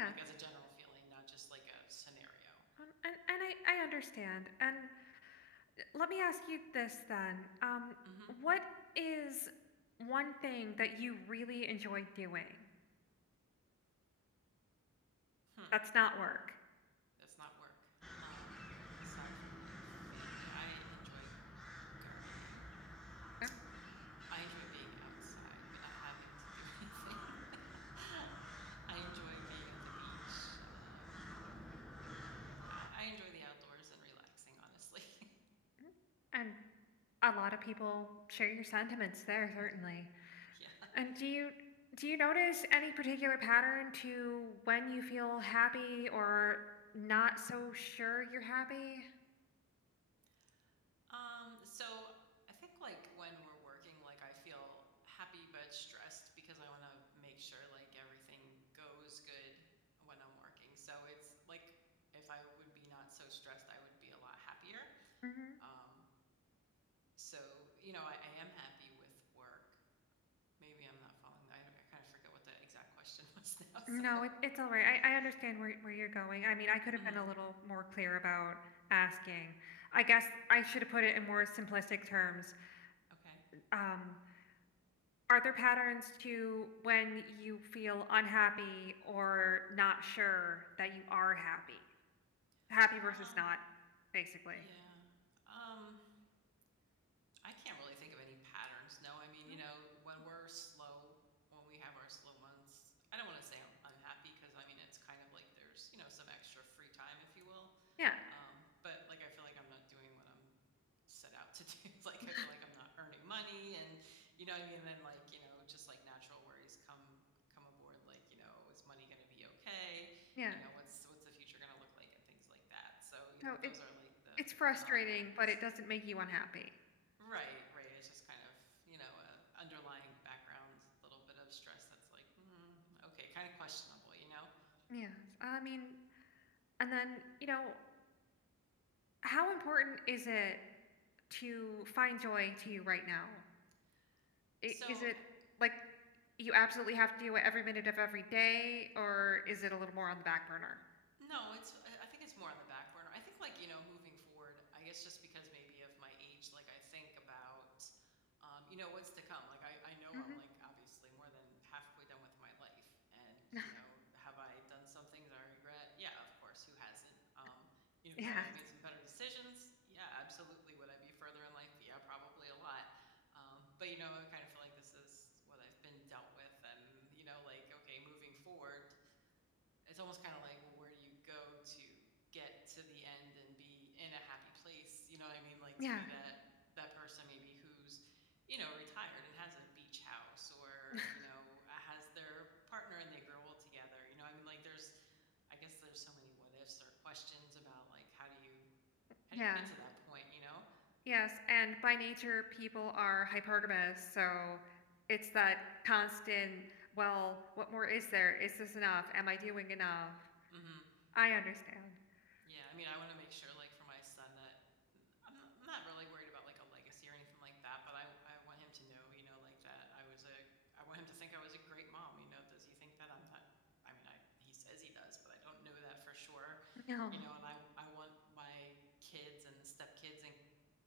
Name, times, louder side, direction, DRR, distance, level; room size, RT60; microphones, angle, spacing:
voice 1, 0.0-2.6 8.0-8.4 15.5-15.8 17.2-18.7 18.9-21.3 22.0-22.6 23.4-23.5 23.8-27.2 27.9-28.3 28.6-31.2 32.4-35.3 40.5-40.9 50.4-50.7 51.1-52.1 52.5-59.7 60.0-61.6 62.1-65.3 65.6-66.1 67.2-69.6 70.6-74.2 77.0-77.2 83.2-83.4 92.6-92.7 93.1-93.5 94.5-95.1 95.5-96.2 97.4-101.2 101.5-108.0 108.3-110.5 111.1-117.2 117.5-124.5 124.7-125.4 127.2-134.8 143.9-144.0 144.7-145.1 151.2-179.2 179.9-186.4 186.7-198.7 199.3-200.9 210.5-211.0 212.4-214.6 214.9-220.5 220.7-223.4 223.8-230.3, right 5 dB, 75° right, 7 dB, 0.9 m, -56 dB
voice 2, 2.8-4.9 5.2-5.6 5.9-7.9 8.3-8.6 9.0-9.5 10.0-12.6 15.9-16.4 35.8-35.9 36.3-36.5 37.2-40.6 40.9-41.5 41.9-46.6 46.9-49.1 65.2-65.6 73.9-74.3 74.6-78.6 78.9-82.9 83.7-84.2 85.3-91.8 92.7-93.6 94.1-94.7 108.0-108.2 112.3-112.4 120.4-120.6 123.4-123.7 124.5-126.7 134.9-135.9 136.8-137.7 139.2-140.6 141.3-143.4 144.6-144.7 145.0-145.1 145.6-145.7 146.4-150.8 160.1-160.4 163.5-163.7 168.2-168.5 185.8-186.1 190.9-191.3 199.3-199.7 201.1-204.6 205.1-205.6 205.8-210.2 211.2-212.0 226.9-227.2, left 9 dB, 45° left, 14 dB, 0.3 m, -38 dB
sound 1, 18.0-32.9, equal, ahead, 0.6 m, -53 dB
11.0 x 5.2 x 4.7 m, 1.2 s
head